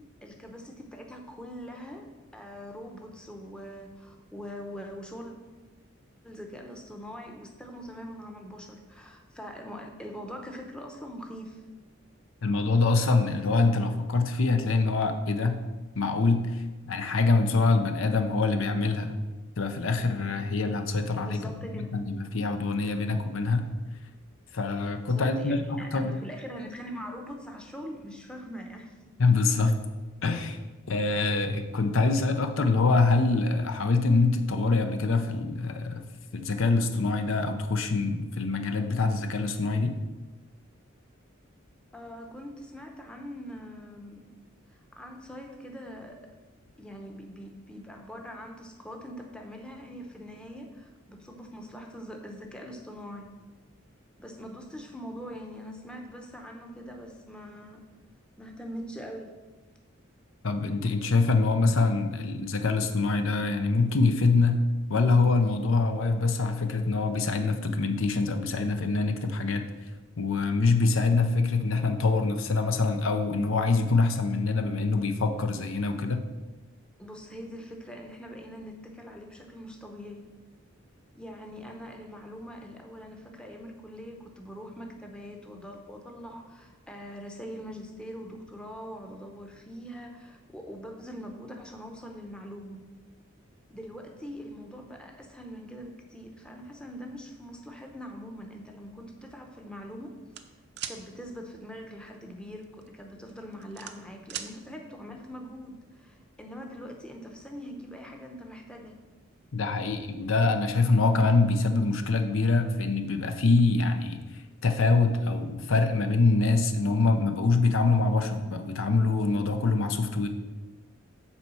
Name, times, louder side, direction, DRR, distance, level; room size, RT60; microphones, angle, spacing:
voice 1, 0.2-2.1 2.3-5.3 6.2-11.6 21.2-22.0 25.1-28.9 41.9-44.3 44.9-46.2 46.8-53.3 54.2-57.8 58.4-59.3 77.0-80.2 81.1-92.8 93.7-100.2 100.9-109.0, equal, 5° left, 2 dB, 0.8 m, -42 dB
voice 2, 12.4-15.6 16.0-19.2 19.6-21.4 21.7-23.7 24.5-26.2 29.2-29.8 30.2-30.6 30.9-36.0 36.3-39.9 60.4-64.6 64.9-69.6 70.2-76.2 109.5-120.3, left 3 dB, 70° left, 7 dB, 0.7 m, -25 dB
sound 1, 100.3-101.0 102.6-102.9 103.3-104.5, right 9 dB, 55° right, 0.6 m, -38 dB
7.0 x 4.6 x 7.0 m, 1.2 s
head